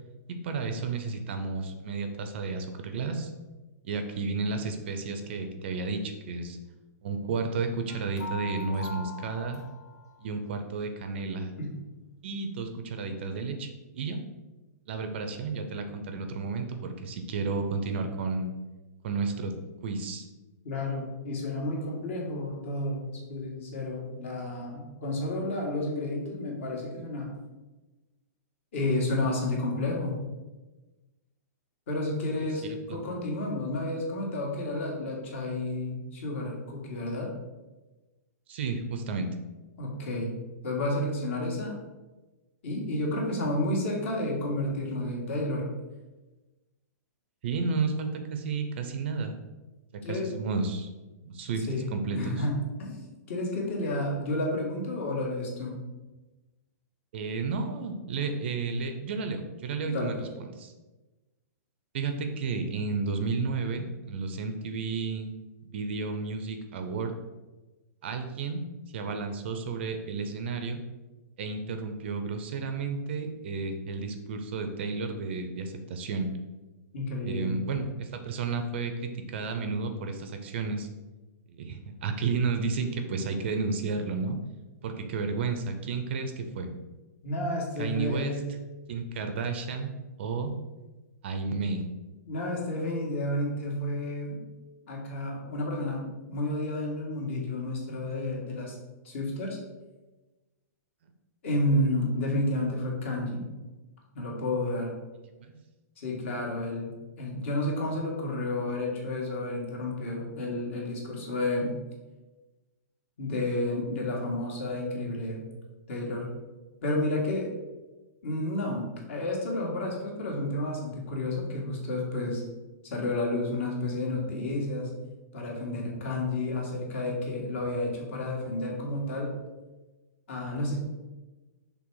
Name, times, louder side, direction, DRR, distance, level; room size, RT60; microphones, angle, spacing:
voice 1, 0.4-3.3 3.8-6.6 7.0-9.6 10.2-11.5 12.2-14.2 14.9-18.5 19.0-19.5 19.8-20.3 32.6-33.0 38.5-39.3 47.4-49.3 50.1-50.9 51.2-52.4 57.1-60.3 60.6-60.7 61.9-65.3 65.6-67.1 68.0-68.7 68.9-70.8 71.4-76.3 77.3-80.9 81.5-84.4 84.8-86.7 87.8-88.3 88.9-90.5 91.2-91.8 105.4-105.6, right 4 dB, 40° right, 7 dB, 0.5 m, -32 dB
sound 1, 7.9-10.4, left 4 dB, 65° left, 0.9 m, -41 dB
voice 2, 20.6-27.3 28.7-30.2 31.9-37.3 39.8-40.3 40.6-41.8 42.6-45.7 50.0-50.4 51.7-55.8 59.8-60.3 76.9-77.6 87.2-88.5 92.3-94.4 94.9-98.8 99.0-99.6 101.4-103.5 104.2-104.9 106.0-111.7 113.2-115.4 115.9-116.3 116.8-117.5 118.2-122.4 122.8-124.9 125.3-129.3 130.3-130.8, left 1 dB, 45° left, -1 dB, 1.6 m, -31 dB
6.1 x 3.3 x 4.7 m, 1.2 s
hypercardioid pair, 175°, 9 cm